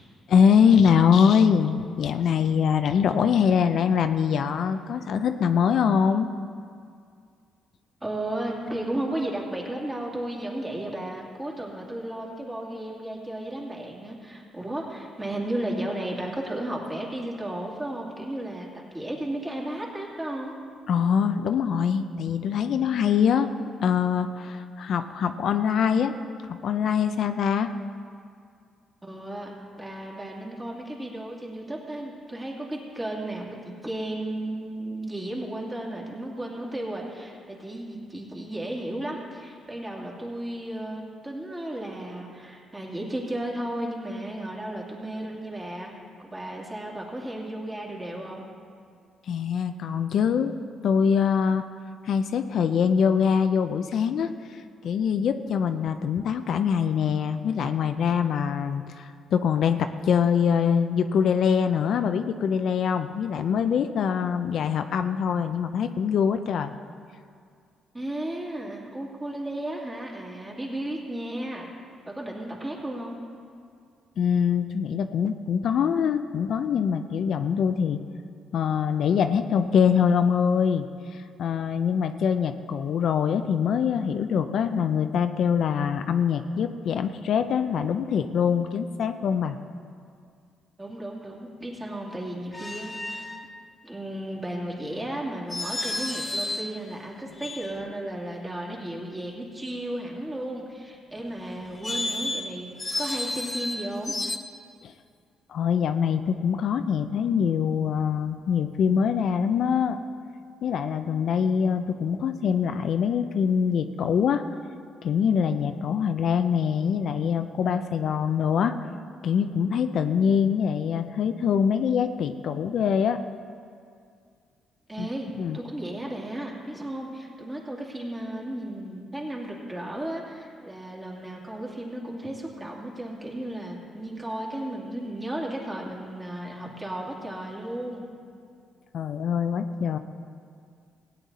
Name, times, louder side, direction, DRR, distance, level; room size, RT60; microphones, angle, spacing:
voice 1, 0.3-6.3 20.9-23.5 23.8-26.1 26.5-27.7 49.3-51.6 52.1-66.7 74.2-78.0 78.5-80.9 81.1-89.5 104.8-104.9 105.5-110.0 110.6-114.4 115.0-118.7 119.2-123.2 125.0-125.1 125.4-125.6 138.9-140.0, left 7 dB, 65° left, 8 dB, 0.5 m, -24 dB
voice 2, 8.0-18.7 18.9-20.5 29.0-29.5 29.8-48.4 67.9-71.7 72.1-73.2 90.8-93.3 93.8-102.7 103.0-104.1 124.9-138.1, right 1 dB, 20° right, -2 dB, 2.5 m, -34 dB
sound 1, 92.5-93.5 95.5-96.8 97.3-98.0 101.6-104.4, left 2 dB, 20° left, 0.7 m, -32 dB
16.5 x 9.1 x 4.1 m, 2.3 s
cardioid pair, 90°, 0 cm